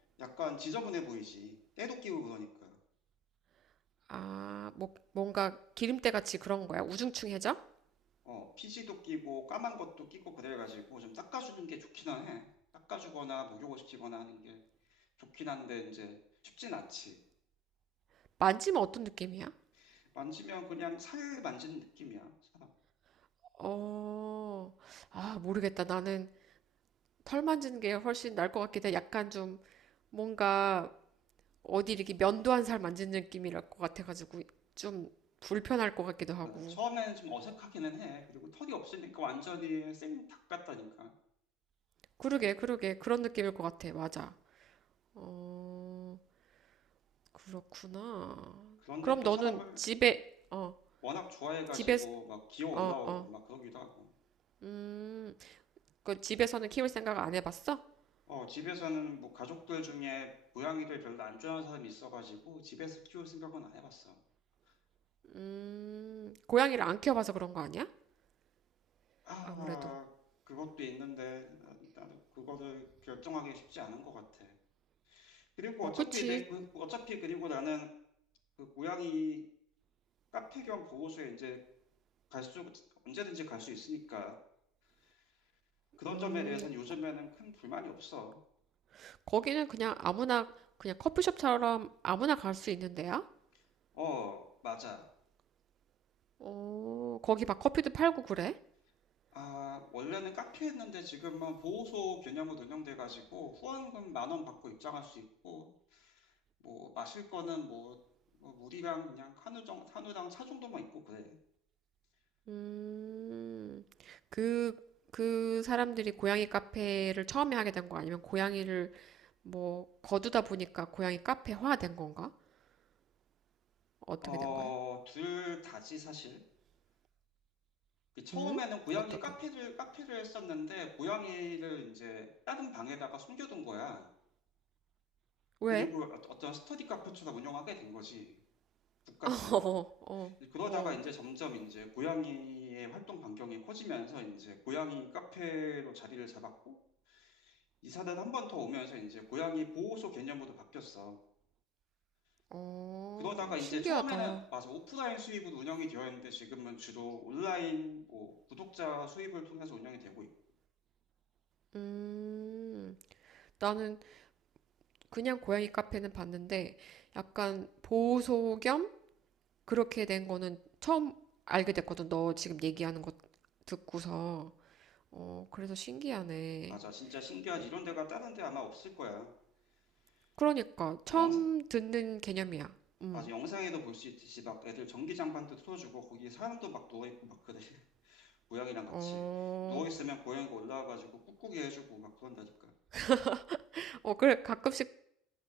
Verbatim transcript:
약간 지저분해 보이지. 때도 끼고 그러니까. 아, 뭐, 뭔가 기름때 같이 그런 거야? 우중충해져? 어, 피지도 끼고 까만 것도 끼고 그래가지고 좀 닦아주는 게 좋기는 해. 닦아주거나 목욕을 시키거나 하는 게 좋긴 한데 이제 쉽진 않지. 만지면 어떤 느낌이야? 만지면 그냥 살 만지는 느낌이야, 사람. 어, 아, 모르겠다. 나는 털 만지는 게 훨씬 나을 것 같기도 해. 약간 좀 뭔가 어디 이렇게 면도한 살 만지는 느낌이랄 것 같아가지고 좀 불편할 것 같기도 맞아. 하고. 처음에는 좀 어색하기는 해. 그리고 털이 없으니까 완전히 생닭 같다니까. 그러게, 그러게. 그런 느낌일 것 같아. 맞아. 어, 그렇구나. 그런데 그럼 또 너는 사람을 집에, 어, 워낙 집에, 좋아해가지고 막 기어 어, 올라오고 어, 막 그러기도 하고. 음, 그 집에서는 키울 생각 안 해봤어? 어, 집에서는 뭐 가족들 중에 고양이를 별로 안 좋아하는 사람이 있어가지고 집에서 키울 생각은 안 해봤어. 음, 고양이를 안 키워봐서 그런 거 아니야? 아무래도. 아, 그것도 있는데 나는 그거를 결정하기 쉽지 않은 것 같아. 그리고 어, 어차피 내, 그치. 그- 어차피 그리고 나는 그 고양이 카페 겸 보호소에 이제 갈 수, 언제든지 갈 수 있으니까 그런 점에 음, 대해서는 요즘에는 큰 불만이 없어. 거기는 그냥 아무나, 그냥 커피숍처럼 아무나 갈 수 있는 데야? 어, 맞아. 어, 거기 막 커피도 팔고 그래? 아, 원래는 카페였는데 지금은 보호소 개념으로 운영돼가지고 후원금 만 원 받고 입장할 수 있고 뭐 마실 거는 뭐, 뭐 물이랑 그냥 한우 정, 한우랑 차 정도만 있고 그래. 음, 그, 그 사람들이 고양이 카페를 처음에 하게 된 거 아니면 고양이를 뭐 거두다 보니까 고양이 카페화 된 건가? 어떻게 된 거야? 어, 둘 다지 사실. 그 음? 처음에는 고양이 어떻게? 카페를 카페를 했었는데 고양이를 이제 다른 방에다가 숨겨둔 거야. 왜? 그리고 어- 어떤 스터디 카페처럼 운영하게 된 거지. 북카페로. 어, 어, 그러다가 어. 이제 점점 이제 고양이의 활동 반경이 커지면서 이제 고양이 카페로 자리를 잡았고 이사는 한 번 더 오면서 이제 고양이 보호소 개념으로 바뀌었어. 어, 그러다가 이제 처음에는 신기하다. 맞아 오프라인 수입으로 운영이 되어 있는데 지금은 주로 온라인 뭐 구독자 수입을 통해서 운영이 되고 있고. 음, 나는 그냥 고양이 카페는 봤는데 약간 보호소 겸 그렇게 된 거는 처음 알게 됐거든. 너 지금 얘기하는 것 듣고서. 어, 그래서 신기하네. 맞아 진짜 신기하지 이런 데가 다른 데 아마 없을 거야. 그러니까 영상 처음 듣는 개념이야. 음. 맞아 영상에도 볼 수 있듯이 막 애들 전기장판도 틀어주고 거기 사람도 막 누워있고 막 그래. 고양이랑 같이 어, 누워있으면 고양이가 올라와가지고 꾹꾹이 해주고 막 그런다니까. 어, 그래. 가끔씩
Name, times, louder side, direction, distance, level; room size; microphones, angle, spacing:
voice 1, 0.2-2.8 8.2-12.5 12.9-14.6 15.2-16.2 16.6-17.2 19.8-22.3 22.6-22.7 36.4-41.1 48.8-49.8 51.0-54.1 58.3-60.3 60.5-64.1 69.2-70.1 70.5-74.5 75.1-77.9 78.6-79.4 80.3-81.6 82.3-82.7 83.0-84.4 86.0-88.4 93.9-95.1 99.3-106.1 106.6-108.0 108.4-111.4 124.2-126.4 128.2-134.1 135.7-136.1 136.4-138.4 139.2-139.6 140.5-146.8 147.1-147.6 147.8-151.2 153.2-160.3 176.7-179.3 181.1-181.4 183.1-187.8 188.1-191.1 191.4-192.7, left 6 dB, 85° left, 1.3 m, -42 dB
voice 2, 4.1-4.9 5.1-7.6 18.4-19.5 23.6-26.3 27.3-29.6 30.1-30.9 31.7-34.4 34.8-35.1 35.4-36.8 42.2-44.3 45.2-46.2 47.5-50.2 50.5-50.7 51.7-52.0 52.7-53.3 54.6-55.6 56.1-57.8 65.3-67.9 69.4-69.9 75.8-76.4 86.1-86.7 88.9-90.5 90.8-93.2 96.4-98.6 112.5-114.8 115.1-119.1 119.4-122.3 124.1-124.4 128.3-128.6 135.6-135.9 139.2-140.3 140.6-141.0 152.5-154.4 161.7-163.0 163.3-164.2 165.1-168.9 169.7-171.1 171.5-173.1 173.7-174.5 175.1-176.8 180.4-182.7 183.0-183.3 188.9-189.8 192.9-194.9, right 10 dB, 45° right, 0.3 m, -35 dB
8.2 x 5.7 x 5.5 m
supercardioid pair, 110°, 0 cm